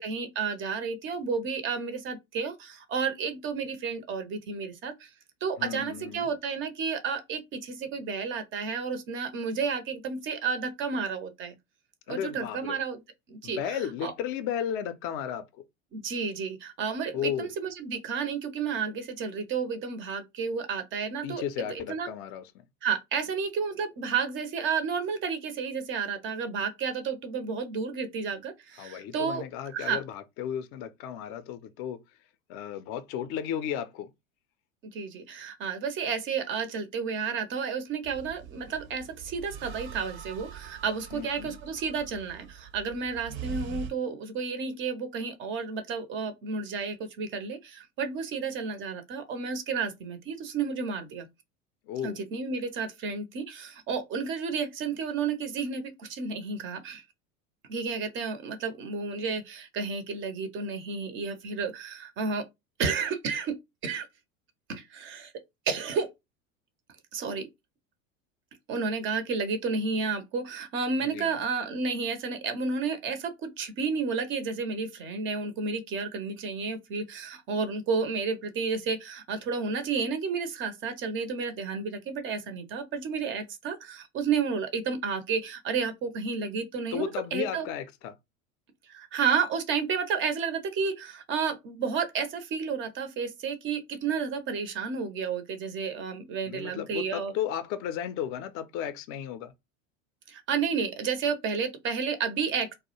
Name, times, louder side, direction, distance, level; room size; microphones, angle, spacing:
voice 1, 0.0-5.1 5.4-11.5 12.1-13.0 13.3-14.1 15.9-21.4 21.7-22.1 22.8-29.4 29.7-30.0 34.9-51.3 52.0-57.0 57.7-62.4 62.8-63.6 63.8-64.1 64.7-65.3 65.7-66.1 67.1-67.5 68.7-87.7 88.8-97.3 100.3-102.7, right 5 dB, 30° right, 0.5 m, -31 dB
voice 2, 5.6-6.3 12.1-12.8 13.4-15.4 17.1-17.5 21.2-22.4 28.8-32.0 32.5-34.1 41.1-41.6 51.9-52.2 71.0-71.4 86.9-88.1 96.5-99.5, left 9 dB, 35° left, 0.4 m, -34 dB
sound 1, 38.0-43.9, right 9 dB, 75° right, 0.7 m, -43 dB
2.2 x 2.1 x 2.8 m
figure-of-eight pair, 80°, 41 cm